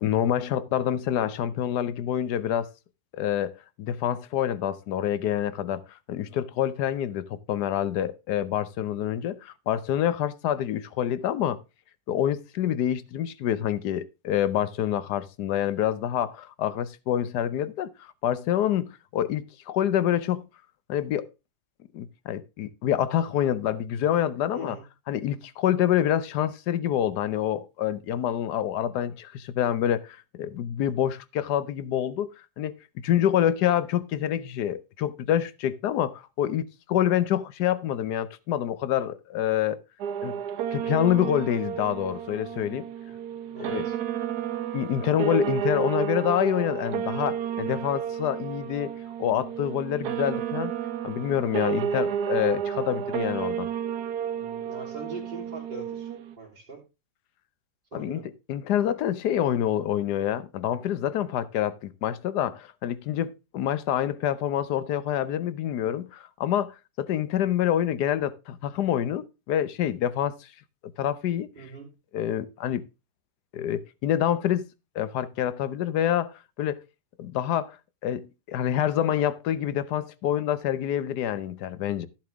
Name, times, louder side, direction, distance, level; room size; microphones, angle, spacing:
voice 1, 0.0-2.7 3.1-3.5 3.8-5.8 6.1-11.6 12.1-18.9 19.1-20.4 20.9-21.3 21.9-24.8 25.1-32.3 32.6-32.7 33.0-39.8 40.2-40.3 40.7-42.9 43.6-43.9 44.7-48.9 49.2-50.7 51.0-53.7 57.9-58.2 58.5-70.5 71.0-71.5 72.1-72.8 73.5-74.6 74.9-76.8 77.2-77.8 78.0-82.1, left 10 dB, 90° left, 1.3 m, -27 dB
voice 2, 24.5-24.8 43.1-43.2 43.5-44.0 54.3-56.1 56.4-56.8 57.9-58.3 71.6-71.9, right 4 dB, 25° right, 4.0 m, -42 dB
sound 1, 40.0-56.4, right 8 dB, 75° right, 1.3 m, -31 dB
12.5 x 7.4 x 3.4 m
omnidirectional pair, 1.7 m